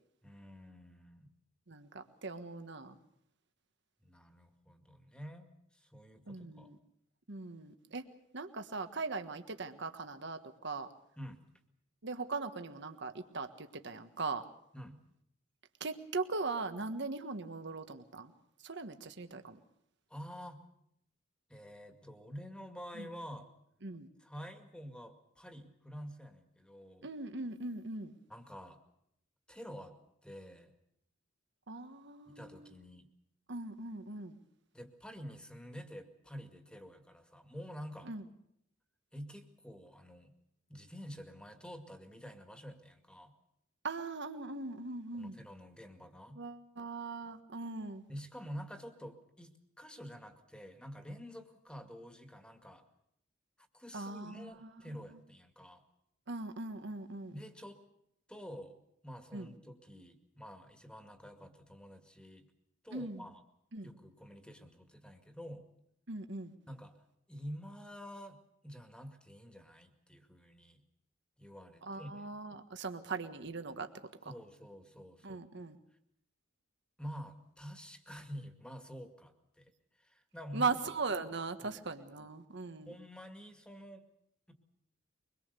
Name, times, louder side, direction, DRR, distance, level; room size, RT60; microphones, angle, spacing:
voice 1, 0.2-1.3 4.0-6.7 11.2-11.4 14.7-15.0 20.1-20.6 21.5-23.5 24.2-27.1 28.3-28.8 29.5-30.0 30.2-30.7 32.3-33.1 34.7-38.1 39.1-40.3 40.7-43.3 45.1-46.4 48.1-52.9 53.6-55.8 57.3-57.8 58.3-58.7 59.0-62.5 62.8-63.4 63.8-65.7 66.7-67.0 67.3-70.8 71.4-72.3 74.3-75.5 77.0-80.7 81.6-81.8 82.9-84.1 84.5-84.6, equal, 5° left, 5 dB, 2.1 m, -48 dB
voice 2, 1.7-3.0 6.3-6.8 7.3-8.0 8.3-10.9 12.0-14.4 15.8-18.3 18.6-19.6 22.9-23.1 23.8-24.1 27.0-28.1 31.7-32.7 33.5-34.4 38.1-38.2 43.8-45.4 46.3-48.0 53.9-54.7 56.3-57.3 59.3-59.5 62.9-63.2 63.7-63.9 66.1-66.5 71.8-73.9 74.2-74.3 75.2-75.8 80.5-83.0, right 3 dB, 60° right, 8 dB, 1.5 m, -40 dB
23.5 x 21.5 x 6.8 m, 0.75 s
head